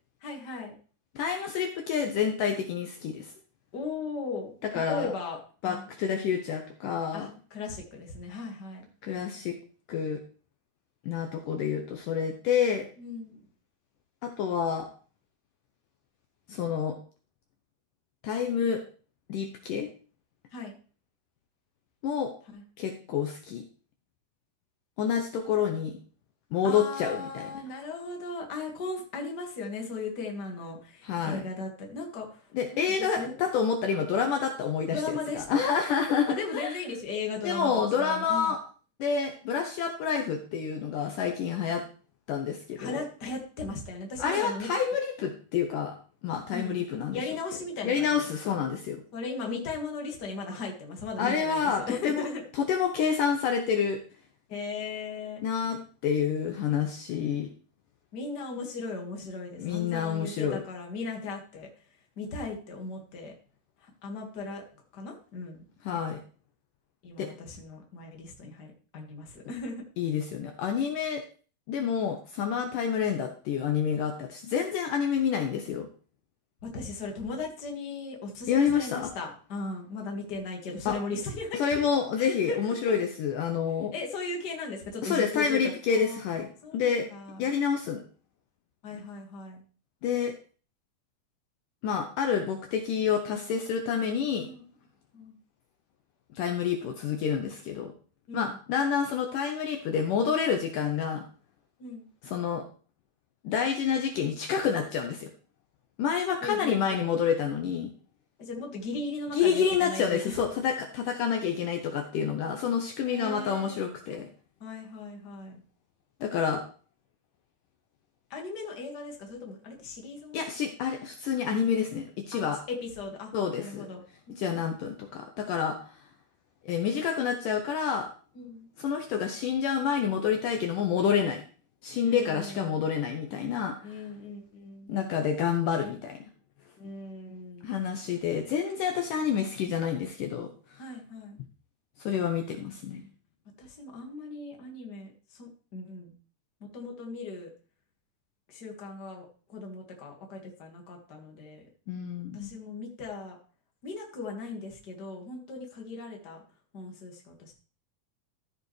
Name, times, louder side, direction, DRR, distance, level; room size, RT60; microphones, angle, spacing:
voice 1, 0.2-0.7 3.7-4.5 4.9-5.9 7.1-8.9 13.0-13.5 20.5-20.8 22.5-22.6 26.6-33.4 34.9-35.7 36.3-38.5 41.0-41.1 42.8-44.7 46.5-46.9 47.1-48.6 49.1-52.4 54.5-55.4 58.1-61.7 62.2-63.3 63.8-64.6 64.9-65.6 65.9-66.2 67.0-69.8 72.6-72.7 76.6-81.9 82.2-83.1 83.9-87.5 88.8-89.6 94.4-94.6 95.1-95.4 98.3-98.6 101.8-102.0 106.4-107.1 108.4-110.4 113.0-113.8 114.6-115.6 118.3-120.5 122.3-123.3 123.6-124.7 128.4-128.7 132.0-132.9 133.8-134.9 136.8-137.7 140.8-141.4 143.6-146.1 146.6-147.5 148.5-151.6 152.3-153.4 153.8-156.4 156.7-157.5, left 3 dB, 40° left, 1 dB, 1.7 m, -38 dB
voice 2, 1.2-3.3 4.6-5.1 5.6-7.3 9.0-9.6 9.9-10.2 11.0-12.9 14.2-14.9 16.5-17.0 18.2-18.8 19.3-19.9 22.0-22.3 22.8-23.6 25.0-26.0 26.5-27.5 31.0-31.4 32.5-36.7 37.4-38.6 39.0-41.8 42.3-43.0 44.2-46.0 46.2-47.2 47.8-49.0 51.2-52.3 52.5-54.0 55.4-57.5 59.6-60.6 65.8-66.2 67.2-67.3 70.0-71.2 71.7-75.9 78.5-79.1 80.9-81.0 81.6-83.9 85.0-86.5 86.7-87.1 87.4-88.0 90.0-90.3 91.8-94.5 96.4-97.9 98.3-101.2 102.2-102.6 103.4-105.3 106.0-107.9 109.3-114.3 116.2-116.6 120.3-122.6 123.3-123.9 124.4-125.8 126.6-128.1 128.8-131.4 131.8-133.9 134.9-136.2 137.6-140.8 142.0-143.0 151.9-152.5, left 7 dB, 75° left, 4 dB, 2.2 m, -28 dB
14.0 x 6.8 x 3.2 m, 0.39 s
omnidirectional pair, 4.3 m